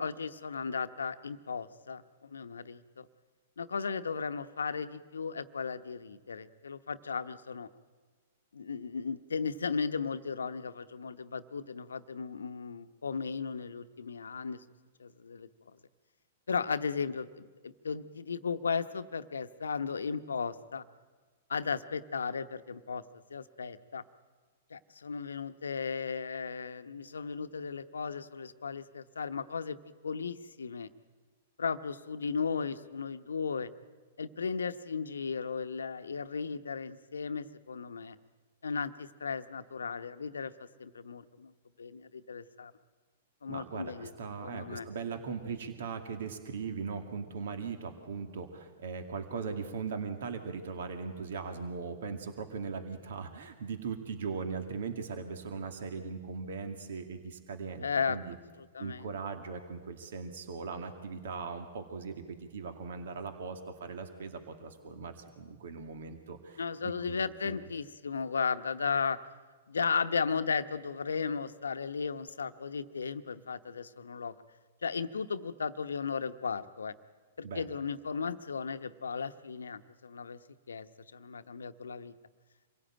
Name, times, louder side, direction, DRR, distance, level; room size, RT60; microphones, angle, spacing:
voice 1, 0.0-3.1 3.6-7.7 8.5-14.6 15.0-15.5 16.5-20.8 21.5-23.0 23.3-24.0 24.7-29.8 30.0-30.9 31.6-33.7 34.2-38.2 38.6-41.5 41.8-42.7 43.4-44.1 44.4-44.9 57.8-58.2 58.6-59.1 66.6-69.2 69.7-74.3 74.8-76.9 77.4-80.4 80.7-80.9 81.1-82.1, left 5 dB, 90° left, 11 dB, 0.9 m, -35 dB
voice 2, 43.5-58.3 58.8-67.6 77.4-77.7, right 5 dB, 70° right, 7 dB, 2.2 m, -39 dB
26.0 x 17.0 x 8.9 m, 1.4 s
hypercardioid pair, 120°, 0 cm